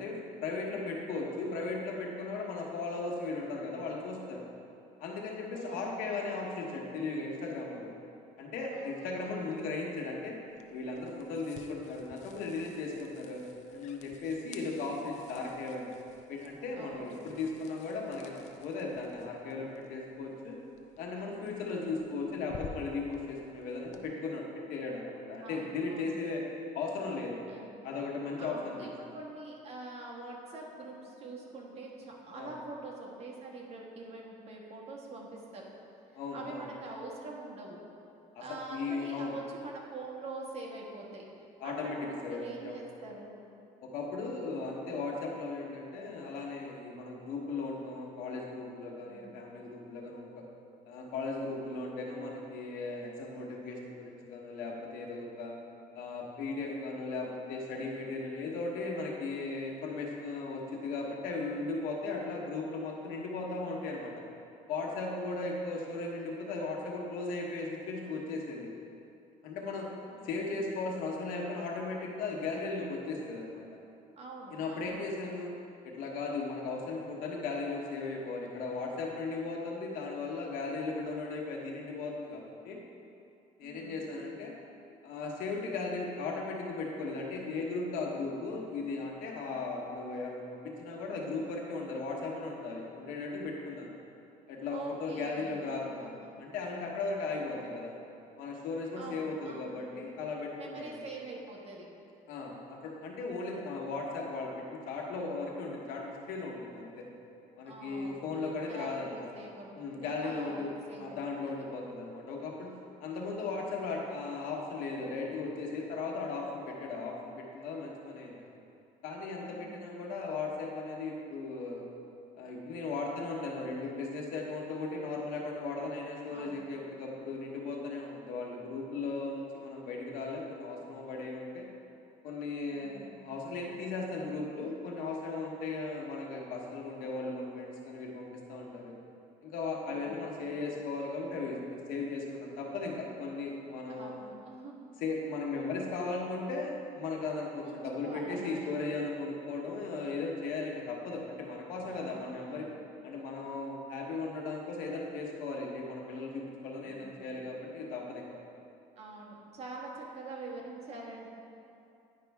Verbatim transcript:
అంటే ప్రైవేట్‌లో పెట్టుకోవచ్చు. ప్రైవేట్‌లో పెట్టుకున్నా కూడా మన ఫాలోవర్స్ వీళ్ళుంటారు కదా! వాళ్ళు చూస్తారు. అందుకని చెప్పేసి ఆర్కైవ్ అనే ఆప్షన్ ఇచ్చాడు తెలివిగా ఇన్‌స్టాగ్రామ్‌లో. అంటే ఇన్‌స్టాగ్రామోడు ముందు గ్రహించాడు. అంటే వీళ్ళందరూ ఫోటోలు తీసుకుంటున్నారు. నచ్చకపోతే డిలీట్ చేసుకుంటారు అని చెప్పేసి ఇదొక ఆప్షన్ ఇచ్చాడు ఆర్కైవ్ అని. అంటే మనం ఎప్పుడు తీసుకున్నా కూడా మనకి నచ్చకపోతే దాన్ని ఆర్కైవ్‌లో పెట్టేసుకోవచ్చు. దాన్ని మనం ఫ్యూచర్‌లో చూసుకోవచ్చు. లేకపోతే మళ్ళీ రీపోస్ట్ చేసుకునే విధంగా పెట్టుకున్నాడు పెట్టేయడనమాట. అంటే అవును. డిలీట్ చేసే అవసరం లేదు. అదొకటి మంచి అవును. ఆప్షన్ ఇప్పుడు అనిపించింది. కొన్ని ఆహ్, వాట్సాప్ గ్రూప్స్ చూసుకుంటే చాలా అవును. ఫోటోస్ ఒకటేసారి ఇర ఇరవై, ముప్పై ఫోటోస్ పంపిస్తారు. అవును. అవి అవును. మనకు అవసరం ఉండవు. అసలు ఆహ్, ఈ కానీ అవును. అవొచ్చి మన ఫోన్‌లో సేవ్ అయిపోతాయి. ఆటోమేటిక్ అట్లాంటప్పుడు సేవ్ మీరేం అయిపోతాయి. అవును. చేస్తారు? ఒకప్పుడు అంతే వాట్సాప్‌లో ఏంటంటే అలానే ఈ మనం గ్రూపుల్లో ఉంటాం. కాలేజ్ గ్రూపుల్లో గానీ, ఫ్యామిలీ గ్రూపుల్లో గానీ ఉంటాం. ఆహ్, కాలేజ్ గ్రూపుల్లో ఉంటేనే మనకి ఎగ్జామ్ నోటిఫికేషన్ గురించి గానో, లేకపోతే ఏదో ఒక ఆహ్, పీడిఎఫ్ గానో, లేకపోతే స్టడీ మెటీరియల్ ఏదో ఒకటి మనకి ఇన్ఫర్మేషన్ వచ్చిద్ది కాబట్టి అవి ఉండిపోతాయి. అట్లా గ్రూప్‌లు మొత్తం నిండిపోతా ఉంటాయనమాట. వాట్సాప్ గూడా ఎక్కువ స్టోరేజ్ నిండిపోతే అది వాట్సాప్ కూడా క్లోజ్ అయిపోయే సిచ్యువేషన్‌కొచ్చేసేది. అంటే మనం సేవ్ చేసుకోవాల్సిన అవసరం లేకపోయినా ఆటోమేటిక్‌గా అది గ్యాలరీలోకి వచ్చేసేదనమాట. అవును. నేనప్పుడేం అవును. జేశాను, ఇట్లా కాదు మనకు అవసరమైన ఫోటోలు గ్యాలరీలోకి సేవ్ అయిపోవాలి. ఇక్కడ వాట్సాప్ నిండిపోతుంది. దానివల్ల గ్యాలరీలోకి డౌన్‌లోడ్ అయిపోయి అది నిండిపోతుంది కాబట్టి, నేనేం హ్మ్. జేశానంటే ఆహ్, సేవ్ టు గ్యాలరీ ఆటోమేటిక్‌గా పెట్టుకోలేదు. అంటే ఏ గ్రూప్‌కి ఆ గ్రూపు ఇది అంటే ఆహ్, ఇప్పుడు ఎవరైనా పంపించినా గూడా అది గ్రూప్ వరకే ఉండాలి. వాట్సాప్ అని ఉండాలి. ఉండేటట్టు పెట్టుకున్నాను. ఇట్లా ఫోటోలు ఓకే. గ్యాలరీలోకి రాకుండా. ఆహా! అంటే ఇంక అక్కడి వరకే ఆగిపోతాయి కదా! మన స్టోరేజ్ కూడా సేవ్ అవును. అవుతది అవును. కాబట్టి అలా మెమరీ పెట్టుకున్నాను. సేవ్ అయిపోతది. ఆ! అక్కడ అంటే ఓన్లీ ఆహ్, వాట్సాప్ వాళ్ళు పెట్టిన చాట్‌లో వరకే ఉండిద్ది. చాట్ హిస్టరీలో ఉండిద్ది అంతే. మనకి ఓకే. ఫోన్‌లోకనేది గ్యాలరీలో రాదనమాట. సేవ్ హ్మ్. ఉంటుంది. ఆ! గ్యాలరీలో ఉండి సేవ్ ఆహ్, దాంట్లో ఉండిపోతది. ఉండిపోతదనమాట. ఒకప్పుడు అంతకుముందు వాట్సాప్‌లో అట్ ఆహ్, ఆప్షన్ లేదు. డైరెక్ట్‌గా వచ్చేసేది. తర్వాత ఆడు ఆప్షన్ పెట్టాడు. ఆ ఆప్షన్ పెట్టిన తర్వాత మంచి పనయింది. కానీ ఎంత పెట్టినా కూడా వాట్సాప్ అనేది ఇప్పుడు ఆహ్, ఇప్పుడు నేను వాడుతూనే ఉంటాను. రెండు బిజినెస్ అకౌంట్ ఒకటి, నార్మల్ అకౌంట్ వాడతాను. అయినా స్టోరేజ్ అవును. ఇంకా ఎప్పటికప్పుడు నిండిపోతూనే ఉంటది. వాళ్ళు గ్రూపుల్లో నుంచి మనం బయటికి రాలేం. కొన్ని అవసరం పడేవి ఉంటాయి. కొన్ని హ్మ్. అవసరం లేనివి తీసేస్తాను గ్రూప్‌లు. కొన్ని అవసరం ఉంటాయి ఆహ్, మనకి పర్సనల్‌గా ఉండేవాళ్ళు మన ఫ్రెండ్స్ గానీ వీళ్ళు పంపిస్తా ఉంటారు. ఇంకా వ అవన్నీ మనం సేవ్ చేసుకోవాలి కాబట్టి అవి సేవ్ చేసుకుంటాను. తప్పదింక కొన్ని మనం అవును. సే మనకు మెమోరీస్ కావాలనుకుంటే మనకు దానికి కొంచెం డబ్బులు ఉంచుకోవాలి. పెట్టేసి ఈ అవును. స్టోరేజ్ ఏమన్నా కొనుక్కోవడం ఆహ్, ఏదో ఒకటి చేయాలి ఇంక తప్పదు. అంటే మన కోసమే కదా! మన మెమరీ అంటే మనం హ్యాపీగా ఉండడం కోసం ఏదైనా చేసుకోవాలి. రేపు మన పిల్లలకి చూపించుకోవాలన్నా ఏదైనా చేయాలి కాబట్టి తప్పదింక. అవును. చాలా చక్కగా వివరించారండి.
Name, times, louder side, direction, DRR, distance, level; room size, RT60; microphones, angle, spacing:
voice 1, 0.0-4.4 5.0-7.9 8.4-10.4 10.7-13.4 13.7-15.9 16.3-20.6 21.0-26.4 26.7-27.4 27.8-28.9 32.4-32.5 36.1-36.6 38.3-39.3 41.6-42.0 42.2-42.8 43.8-50.4 50.9-55.5 55.9-64.1 64.7-68.7 69.4-69.9 70.2-73.7 74.5-75.5 75.8-82.8 83.6-84.5 85.0-93.9 94.5-97.9 98.4-101.0 102.3-107.0 107.6-109.3 109.8-112.7 113.0-118.5 119.0-121.8 122.3-131.7 132.2-138.9 139.4-144.1 145.0-152.7 153.0-158.3, left 3 dB, 80° left, 0 dB, 1.2 m, -37 dB
voice 2, 5.5-6.3 8.7-9.4 16.8-17.3 21.6-22.0 25.4-26.1 27.5-27.7 28.4-35.6 36.1-37.8 38.4-41.2 41.6-43.3 49.0-49.3 70.1-70.6 74.2-75.0 83.6-84.0 94.7-96.4 97.2-97.5 99.0-99.7 100.6-101.9 103.5-103.8 107.6-111.2 111.5-111.6 113.9-114.0 119.4-120.1 126.3-126.6 132.6-133.2 139.9-140.5 143.9-145.0 147.6-148.7 151.9-152.7 156.8-157.5 159.0-161.3, right 2 dB, 45° right, -2 dB, 1.4 m, -45 dB
sound 1, 10.5-24.0, left 6 dB, 55° left, 0.5 m, -53 dB
9.7 x 5.3 x 3.5 m, 2.6 s
cardioid pair, 130°, 14 cm